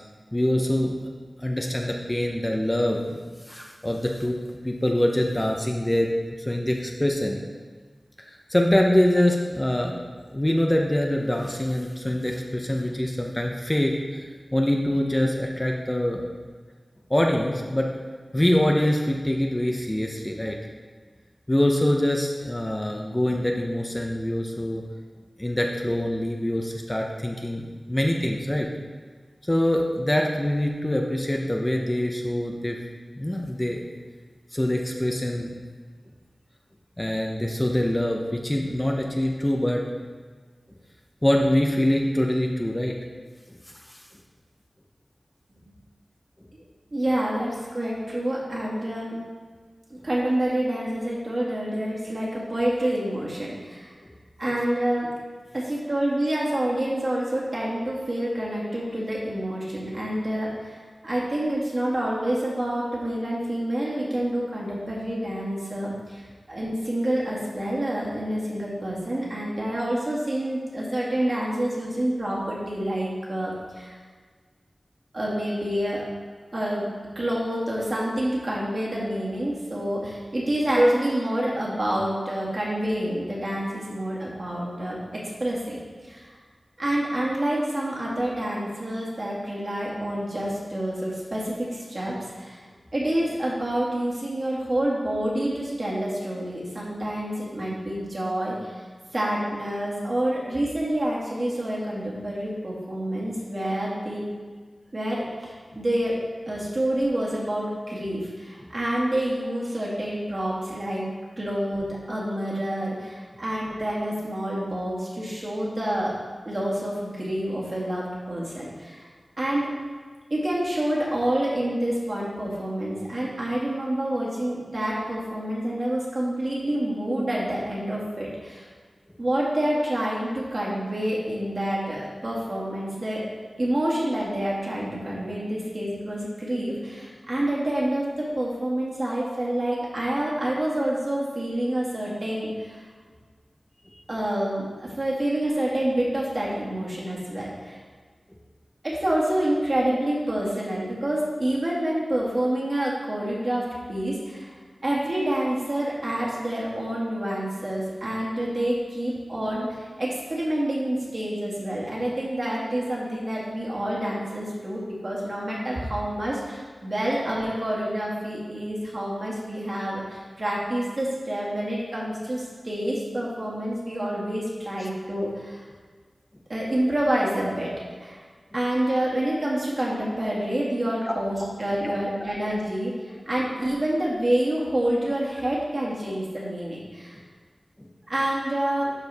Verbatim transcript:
We also understand the pain, the love of the two people who are just dancing there, showing the expression. Sometimes they just uh, we know that they are dancing and showing the expression which is sometimes fake only to just attract the audience, but we audience we take it very seriously, right? We also just uh, go in that emotion, we also in that flow only, we also start thinking many things, right? So that we need to appreciate the way they show they you know, they show the expression and they show their love, which is not actually true, but what we feel it totally true, right? Yeah, that's quite true. And um, contemporary dance, as I told earlier, it's like a poetry in motion. And uh, as you told, we as audience also tend to feel connected to the emotion. And uh, I think it's not always about male and female. We can do contemporary dance uh, in single as well, uh, in a single person. And I also seen uh, certain dancers using property like. Uh, uh, maybe a, a cloth or something to convey the meaning. So it is actually more about uh, conveying. The dance is more about uh, expressing. And unlike some other dancers that rely on just uh, sort of specific steps, it is about using your whole body to tell a story. Sometimes it might be joy, sadness, or recently I actually saw a contemporary performance where the where their uh, story was about grief, and they used certain props like cloth, a mirror, and then a small box to show the loss of grief of a loved person. And you can show it all in this one performance. And I remember watching that performance and I was completely moved at the end of it. What they are trying to convey in that uh, performance, the emotion that they are trying to convey, in this case it was grief. And at the end of the performance I felt like i, I was also feeling a certain uh, feeling a certain bit of that emotion as well. It's also incredibly personal because even when performing a choreographed piece, every dancer adds their own nuances and they keep on experimenting in stage as well. And I think that is something that we all dancers do, because no matter how much well our choreography is, how much we have practiced the step, when it comes to stage performance, we always try to uh, improvise a bit. And uh, when it comes to contemporary, your posture, your energy, and even the way you hold your head can change the meaning. And uh,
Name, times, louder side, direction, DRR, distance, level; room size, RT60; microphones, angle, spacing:
voice 1, 0.3-0.9 1.4-3.2 3.5-4.4 4.6-6.1 6.4-7.4 8.3-16.3 17.1-17.9 18.3-20.6 21.5-24.8 25.4-28.7 29.4-32.8 33.1-33.8 34.5-35.5 37.0-39.8 41.2-42.9 43.9-44.1 54.0-54.1 148.3-148.4 174.8-174.9 181.0-181.2 181.8-182.3 187.8-187.9, left 1 dB, 20° left, 0 dB, 0.8 m, -24 dB
voice 2, 46.9-49.2 49.9-53.9 54.4-55.1 55.5-74.0 75.1-76.0 76.5-76.9 77.2-86.3 86.8-92.6 92.9-98.8 99.1-104.3 104.9-106.2 106.5-111.0 111.4-116.1 116.5-119.1 119.4-119.7 120.3-128.7 129.2-133.3 133.6-142.8 144.1-147.8 148.8-154.5 154.8-175.6 176.5-177.7 178.0-178.2 178.5-182.9 183.3-187.2 188.1-188.9, right 1 dB, 50° right, -6 dB, 2.2 m, -27 dB
12.0 x 4.5 x 3.5 m, 1.5 s
wide cardioid pair, 70°, 0 cm